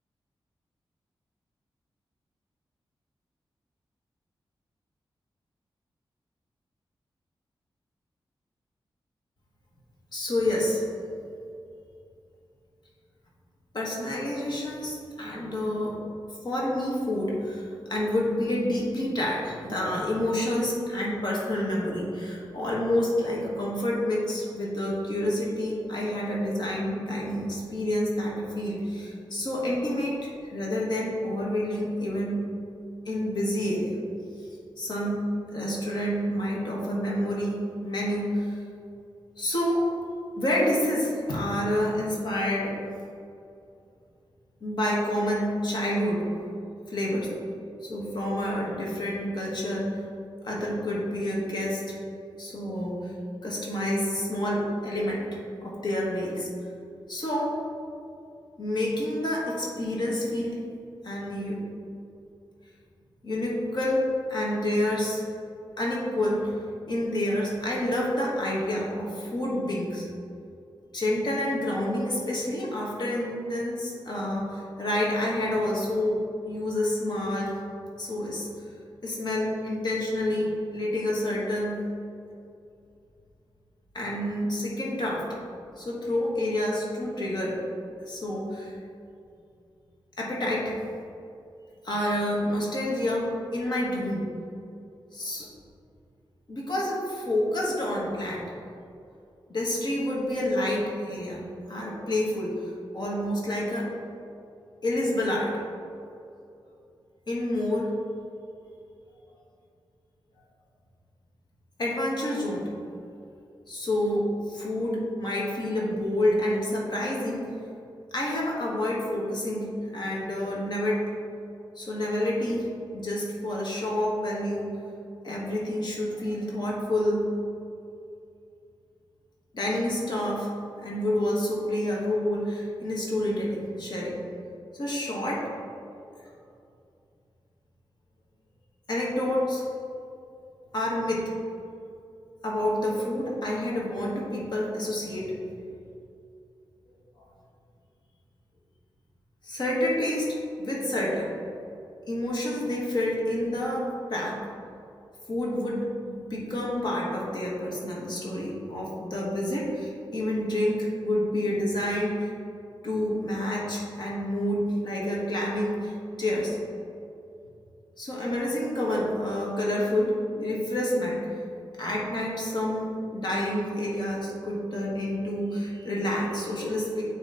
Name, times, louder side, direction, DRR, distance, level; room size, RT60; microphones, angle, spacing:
voice 1, 10.1-10.8 13.7-16.0 16.4-32.4 33.0-33.9 34.4-34.5 34.8-35.2 35.5-38.6 39.4-39.8 40.4-42.7 44.6-46.2 46.9-47.3 47.8-50.0 50.4-52.0 52.4-53.1 53.4-55.2 55.6-56.5 57.1-57.5 58.6-60.6 61.0-61.6 63.2-64.0 64.3-65.2 65.8-70.1 70.9-76.2 76.4-77.5 78.0-78.5 79.0-81.8 83.9-85.2 85.8-87.6 88.1-88.8 90.2-90.7 91.8-94.2 95.1-95.5 96.5-98.5 99.5-103.9 104.8-105.5 106.0-106.1 107.3-108.0 111.8-112.7 113.7-117.5 118.1-121.0 121.7-122.7 122.9-124.7 125.2-127.3 129.5-130.5 130.8-134.2 134.7-135.5 136.2-136.3 138.9-139.6 140.7-141.2 142.4-145.3 147.2-147.3 149.4-150.3 150.6-151.3 152.1-154.4 155.3-155.8 156.1-162.3 162.8-166.6 168.0-171.2 171.8-177.0, left 1 dB, 55° left, -4 dB, 1.4 m, -28 dB
8.9 x 3.0 x 3.9 m, 2.5 s
wide cardioid pair, 160°, 9 cm